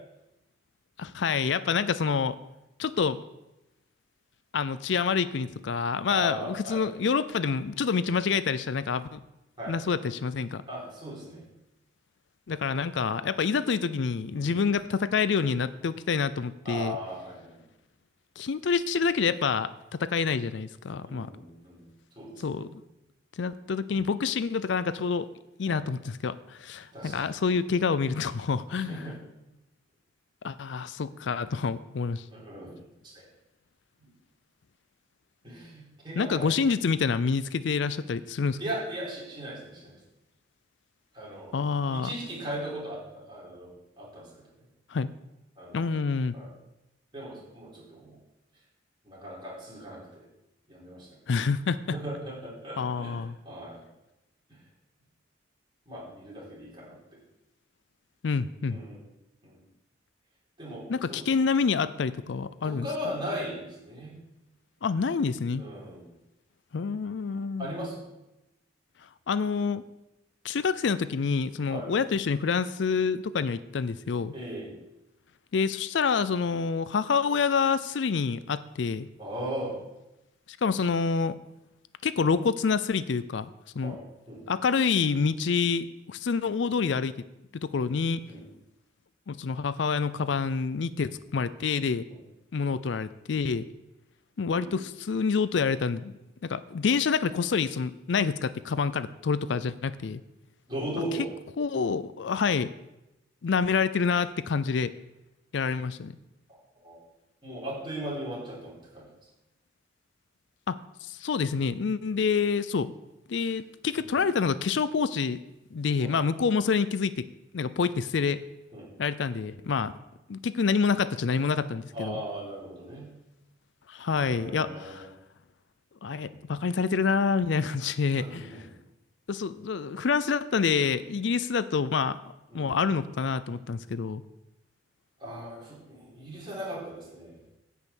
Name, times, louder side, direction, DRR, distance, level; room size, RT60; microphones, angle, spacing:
voice 1, 1.0-2.4 2.8-3.2 4.5-9.2 9.7-10.6 12.5-17.0 18.4-21.3 22.4-22.7 23.4-25.3 25.6-29.1 30.4-32.2 36.2-38.6 41.5-42.1 44.9-45.1 45.7-46.3 51.3-52.0 52.8-53.3 58.2-58.8 60.9-62.9 64.8-65.6 66.7-67.7 69.3-69.8 70.4-74.3 75.5-79.1 80.6-81.4 82.0-83.5 83.7-84.0 84.5-87.1 87.6-88.2 89.3-92.1 92.5-93.6 94.4-96.1 96.4-100.2 101.6-102.7 103.4-104.9 105.5-106.1 110.7-112.9 113.3-115.4 115.7-117.3 117.5-118.4 119.0-119.9 120.3-122.2 123.9-125.1 126.0-128.5 129.3-132.2 132.5-134.2, left 5 dB, 70° left, 15 dB, 0.4 m, -27 dB
voice 2, 6.1-6.9 9.6-9.7 10.7-11.4 14.3-14.7 16.6-17.6 21.0-21.9 22.1-22.6 25.7-25.8 26.9-27.2 28.7-29.1 32.3-32.8 33.0-33.2 35.4-36.5 38.6-40.0 41.1-41.6 41.9-44.3 45.6-45.9 46.3-46.5 47.1-48.2 49.0-50.2 50.7-51.1 51.9-53.8 55.9-57.2 58.7-59.0 59.4-59.6 60.6-61.2 62.6-64.2 65.6-66.1 67.6-68.0 71.7-71.9 74.3-74.8 79.2-79.8 83.8-84.4 87.8-87.9 88.3-88.4 94.4-94.8 100.7-101.3 106.8-107.0 107.4-109.1 113.4-113.5 114.0-114.2 116.0-116.1 118.7-118.9 121.9-123.1 124.1-125.0 128.2-128.7 132.5-132.7 135.2-137.4, equal, 25° right, -5 dB, 4.2 m, -38 dB
10.5 x 5.5 x 8.3 m, 0.94 s
head